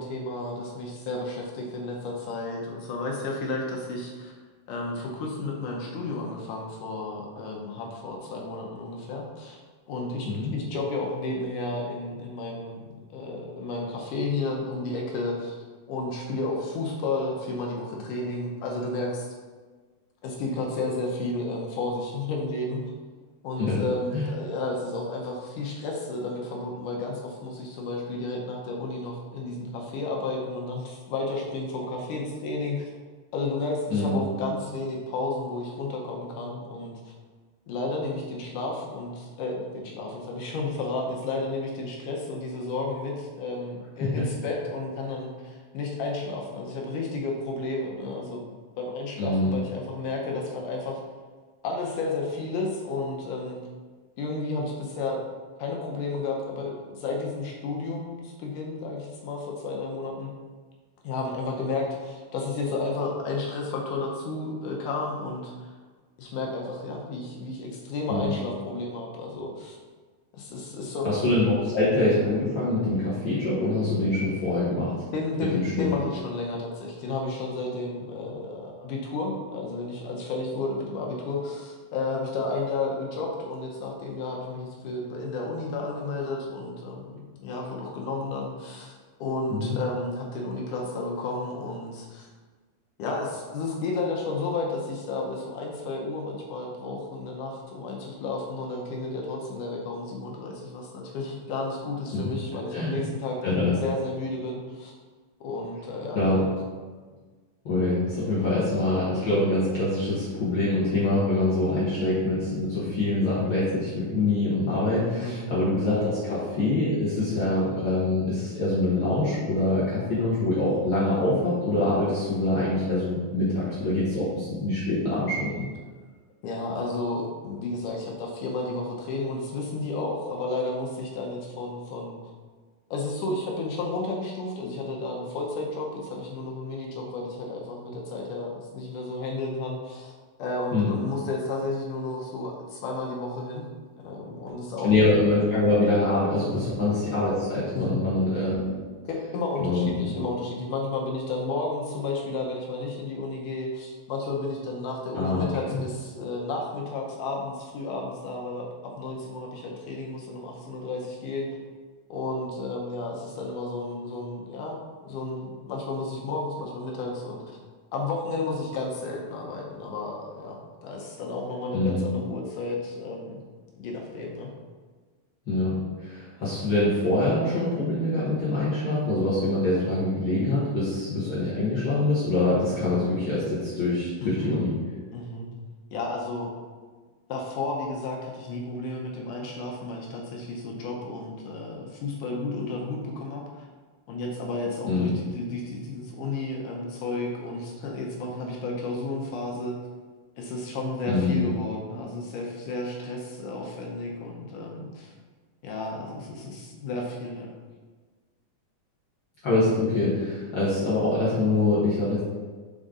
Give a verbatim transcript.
Thema, das mich sehr beschäftigt in letzter Zeit. Und zwar weißt du ja vielleicht, dass ich ähm, vor Kurzem mit meinem Studium angefangen vor ähm, habe, vor zwei Monaten ungefähr. Und ich, Mhm. ich jogge ja auch nebenher in, in meinem, äh, in meinem Café hier um die Ecke und spiele auch Fußball, viermal die Woche Training. Also du merkst, es geht gerade sehr, sehr viel ähm, vor sich in meinem Leben. Und Ja. ähm, ja, es ist auch einfach viel Stress äh, damit verbunden, weil ganz oft muss ich zum Beispiel direkt nach der Uni noch in diesem Café arbeiten und dann weiterspringen vom Café ins Training. Also du merkst, ich habe auch Mhm. ganz wenig Pausen, wo ich runterkommen kann. Und leider nehme ich den Schlaf und äh, den Schlaf, jetzt habe ich schon verraten, jetzt leider nehme ich den Stress und diese Sorgen mit ähm, i- ins Bett und kann dann nicht einschlafen. Also ich habe richtige Probleme, ne? Also beim Einschlafen, weil ich Mhm. einfach merke, dass gerade einfach alles sehr, sehr viel ist und ähm, irgendwie habe ich bisher keine Probleme gehabt, aber seit diesem Studiumsbeginn, sage ich jetzt mal, vor zwei drei Monaten, ja, habe ich einfach gemerkt, dass es jetzt einfach ein Stressfaktor dazu äh, kam und ich merke einfach, ja, wie ich, wie ich extreme Mhm. Einschlafprobleme habe. Also es ist, ist so Hast du denn auch zeitgleich angefangen mit dem Kaffeejob oder hast du den schon vorher gemacht Den mit dem den den mache Studium? ich schon länger tatsächlich. Den habe ich schon seit dem, äh, Abitur. Also, wenn ich als ich fertig wurde mit dem Abitur, äh, habe ich da ein Jahr gejobbt und jetzt nach dem Jahr habe ich mich jetzt für in der Uni da angemeldet und, ähm, ja, wurde auch genommen dann und, Mhm. ähm, habe den Uniplatz da bekommen und ja, es es geht dann ja schon so weit, dass ich da bis um ein zwei Uhr manchmal brauche in der Nacht, um einzuschlafen und dann klingelt ja trotzdem der Wecker um sieben Uhr dreißig, was natürlich gar nicht gut ist für mich, weil ich am nächsten Tag dann Ja, sehr, sehr müde bin. Und, äh, ja, klar. genau. Ui, ist auf jeden Fall erstmal, ich glaube, 'n ganz klassisches Problem und Thema, wenn man so einsteigt mit mit so vielen Sachen gleichzeitig wie Uni und Arbeit. Mhm. Aber du gesagt hast, Kaffee, ist es ja ähm, ist es eher so 'ne Lounge oder Kaffee-Lounge, wo ihr auch lange auf habt oder arbeitest du da eigentlich eher so mittags oder geht's auch bis in die späten Abendstunden? Ja, also, wie gesagt, ich habe da viermal die Woche Training und das wissen die auch, aber leider musste ich dann jetzt von von es ist so, ich habe bin schon runtergestuft, also, ich hatte da 'n Vollzeitjob, jetzt habe ich nur noch 'n Minijob, weil ich halt einfach mit der Zeit ja es nicht mehr so händeln kann, äh, und und Mhm. musste jetzt tatsächlich nur noch so zweimal die Woche hin, ähm, und das ist auch Ne, äh, meine Frage war, wie lange arbei also, bis wann ist die Arbeitszeit? mhm. Wann wann, äh I immer genau. unterschiedlich, immer unterschiedlich. Manchmal bin ich dann morgens zum Beispiel da, wenn ich mal nicht in die Uni gehe. Manchmal bin ich dann nach der Uni Ah, mittags okay. bis, äh, nachmittags, abends, früh abends da, weil ab ab neunzehn Uhr habe ich halt Training, muss dann um achtzehn Uhr dreißig gehen. Und, ähm, ja, es ist dann immer so 'n so 'n ja, so 'n manchmal muss ich morgens, manchmal mittags und am Wochenende muss ich ganz selten arbeiten, aber ja, da ist dann auch noch mal 'ne ganz Mhm. andere Uhrzeit, ähm, je nachdem, ne? Ja. Hast du denn vorher schon Probleme gehabt mit dem Einschlafen? Also, warst du jemand, der so lange gelegen hat, bis bis du endlich eingeschlafen bist, oder das kam jetzt wirklich erst jetzt durch durch die Mhm. Uni? Mhm. Ja, also davor, wie gesagt, hatte ich nie Probleme mit dem Einschlafen, weil ich tatsächlich so Job und, äh, Fußball gut unter 'n Hut bekommen habe. Und jetzt aber jetzt auch durch Mhm. die die durch die dieses Uni ähm, Zeug und jetzt mache habe ich bald Klausurenphase. Es ist schon sehr viel Mhm. geworden, ne? Also, es ist sehr f sehr stressaufwendig und, ähm, ja, also es ist es ist sehr viel, ja. Aber das okay. Also, es ist aber auch einfach nur, ich sage jetzt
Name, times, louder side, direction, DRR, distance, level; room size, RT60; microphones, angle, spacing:
voice 1, 0.0-4.3 4.7-9.6 9.9-12.8 13.1-15.6 15.9-19.3 20.2-22.9 23.4-32.9 33.3-37.1 37.7-48.4 48.8-51.0 51.6-53.6 54.2-55.2 55.6-60.3 61.0-65.7 66.2-69.8 70.3-71.1 75.1-89.0 89.2-92.3 93.0-104.9 105.4-106.6 115.2-115.6 126.4-132.2 132.9-140.1 140.4-143.7 144.0-144.9 146.4-146.7 147.8-148.0 149.1-161.5 162.1-167.6 167.9-173.4 173.8-174.5 184.2-184.6 185.1-185.5 185.9-186.5 187.3-193.7 194.1-199.7 200.4-205.1 205.6-207.5, left 3 dB, 85° left, -1 dB, 2.4 m, -32 dB
voice 2, 33.9-34.2 49.2-49.5 68.1-68.3 71.0-74.9 75.5-75.9 89.5-89.7 102.7-102.9 103.4-103.7 106.1-106.4 107.6-125.6 140.7-140.9 144.8-148.8 149.6-150.1 155.1-155.8 171.7-172.0 175.5-184.7 194.9-195.1 201.1-201.5 209.4-212.2, left 2 dB, 50° left, -9 dB, 1.7 m, -24 dB
5.3 x 5.2 x 3.7 m, 1.4 s
omnidirectional pair, 3.6 m